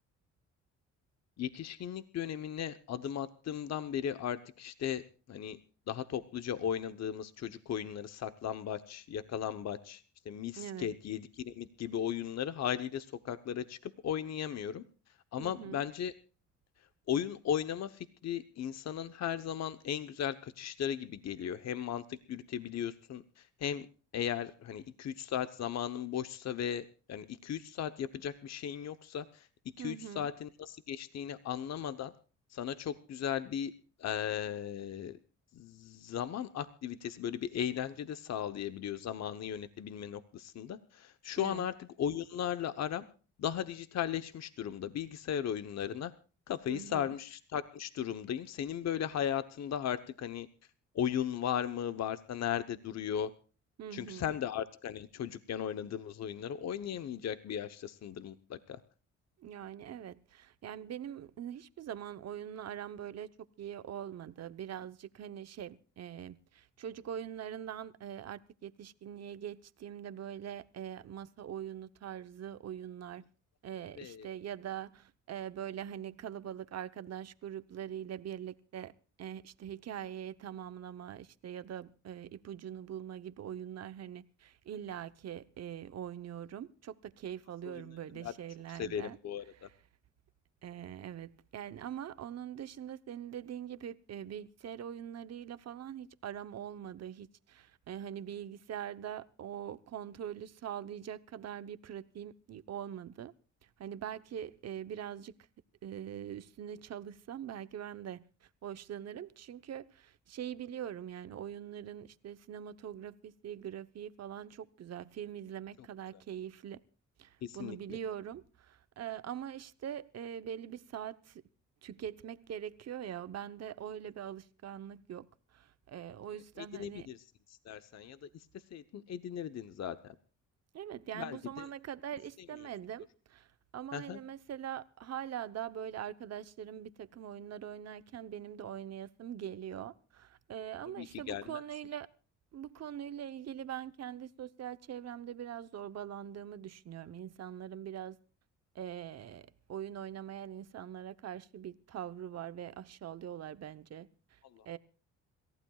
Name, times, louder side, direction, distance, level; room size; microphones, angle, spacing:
voice 1, 1.4-5.0 5.3-5.6 5.9-14.8 15.3-16.1 17.1-23.2 23.6-23.9 24.1-29.5 29.8-32.1 32.5-33.7 34.0-35.2 35.5-43.0 43.4-46.1 46.5-50.5 50.9-53.3 53.9-58.8 74.0-74.3 88.2-88.3 88.8-89.7 117.4-118.0 126.6-127.2 127.7-128.2 128.7-130.1 131.1-131.7 133.9-134.2 141.0-141.4 154.5-154.7, left 9 dB, 60° left, 1.0 m, -36 dB
voice 2, 10.6-11.0 15.4-15.8 29.8-30.3 41.4-41.7 46.7-47.1 53.8-54.3 59.4-63.3 63.6-73.2 73.6-78.9 79.2-89.2 89.5-89.8 90.6-103.3 103.8-105.3 105.8-116.8 117.2-121.4 121.8-125.3 125.5-127.1 130.7-133.5 133.7-142.1 142.5-148.2 148.7-154.4 154.7-154.8, right 10 dB, 55° right, 0.9 m, -43 dB
27.0 x 15.0 x 2.4 m
cardioid pair, 90°, 30 cm